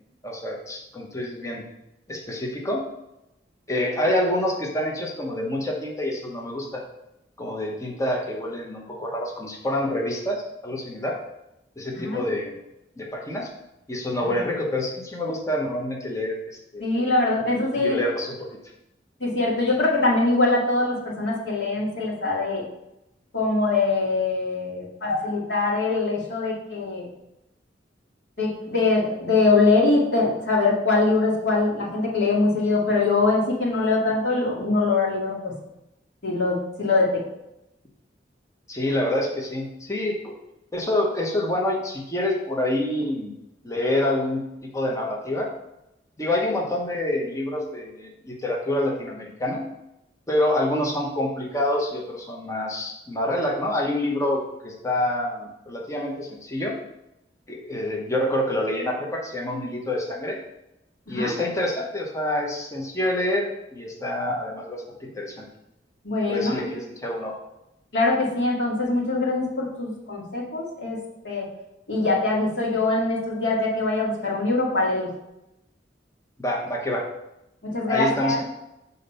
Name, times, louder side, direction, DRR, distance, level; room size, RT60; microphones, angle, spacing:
voice 1, 0.2-1.6 2.1-2.8 3.7-6.8 7.4-11.2 11.8-12.6 13.0-13.5 13.9-16.8 17.5-18.4 38.7-40.3 40.7-43.3 43.6-45.5 46.2-49.7 50.3-56.8 57.5-60.4 61.1-65.4 66.3-67.4 76.4-77.0 77.9-78.5, left 1 dB, 15° left, -2 dB, 1.0 m, -27 dB
voice 2, 16.8-18.0 19.2-22.6 23.3-27.1 28.4-35.5 36.2-37.2 61.1-61.3 66.0-66.7 67.9-71.0 71.2-71.4 71.9-75.1 77.6-78.4, left 3 dB, 80° left, -4 dB, 2.3 m, -23 dB
7.3 x 4.0 x 5.5 m, 0.88 s
head